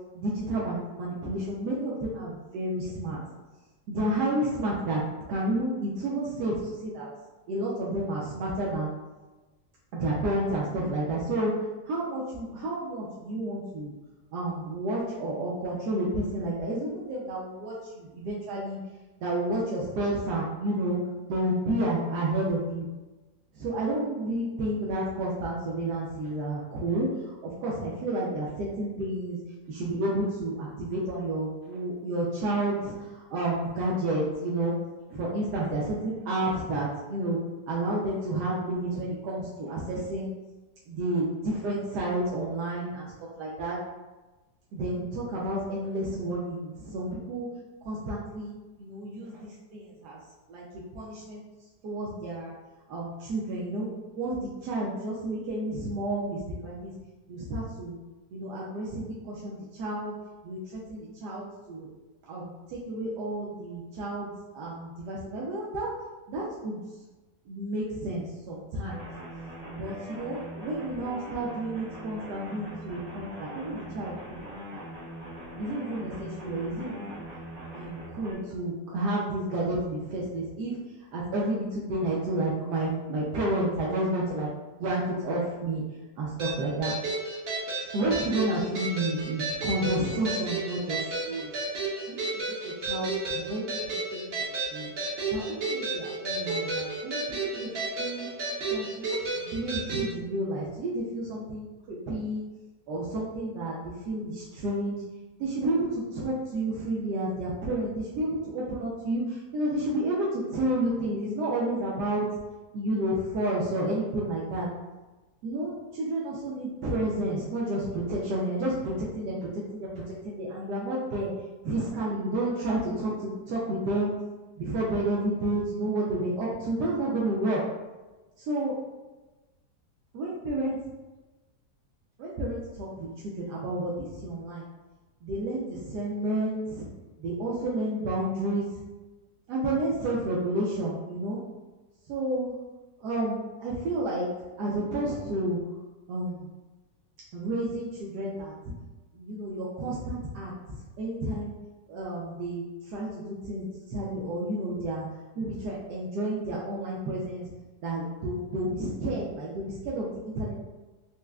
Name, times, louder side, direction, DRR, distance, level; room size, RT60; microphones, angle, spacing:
voice 1, 0.1-3.2 3.9-5.0 5.3-7.1 7.5-8.9 9.9-11.5 11.9-13.9 14.3-18.8 19.2-21.0 21.3-22.9 23.5-29.4 29.7-32.9 33.3-34.7 35.1-37.4 37.7-40.3 40.9-43.1 43.4-43.8 44.7-47.5 47.8-48.5 48.8-50.2 50.5-50.6 50.9-51.4 51.8-52.5 52.9-53.9 54.2-56.9 57.3-58.0 58.3-60.1 60.4-61.9 62.3-65.9 66.3-66.8 67.5-69.0 69.7-74.1 74.4-74.8 75.6-77.2 77.7-80.7 81.1-84.5 84.8-85.8 86.2-86.9 87.9-91.8 92.1-94.4 94.7-94.9 95.3-97.7 98.0-98.3 98.7-102.4 102.9-103.8 104.0-105.0 105.4-112.3 112.7-114.7 115.4-119.4 119.7-119.9 120.2-121.3 121.6-124.1 124.6-127.6 128.4-128.7 130.1-130.8 132.2-134.7 135.2-136.9 137.2-138.7 139.5-141.4 142.1-142.5 143.0-144.3 144.6-145.6 146.1-146.5 147.3-148.5 149.1-151.5 151.9-155.0 155.4-157.5 157.8-160.6, right 1 dB, 80° right, -5 dB, 1.1 m, -31 dB
sound 1, 68.9-78.3, right 1 dB, 35° right, 1.1 m, -42 dB
sound 2, 86.4-100.1, right 3 dB, 55° right, 0.7 m, -32 dB
4.2 x 2.3 x 2.2 m, 1.2 s
omnidirectional pair, 1.8 m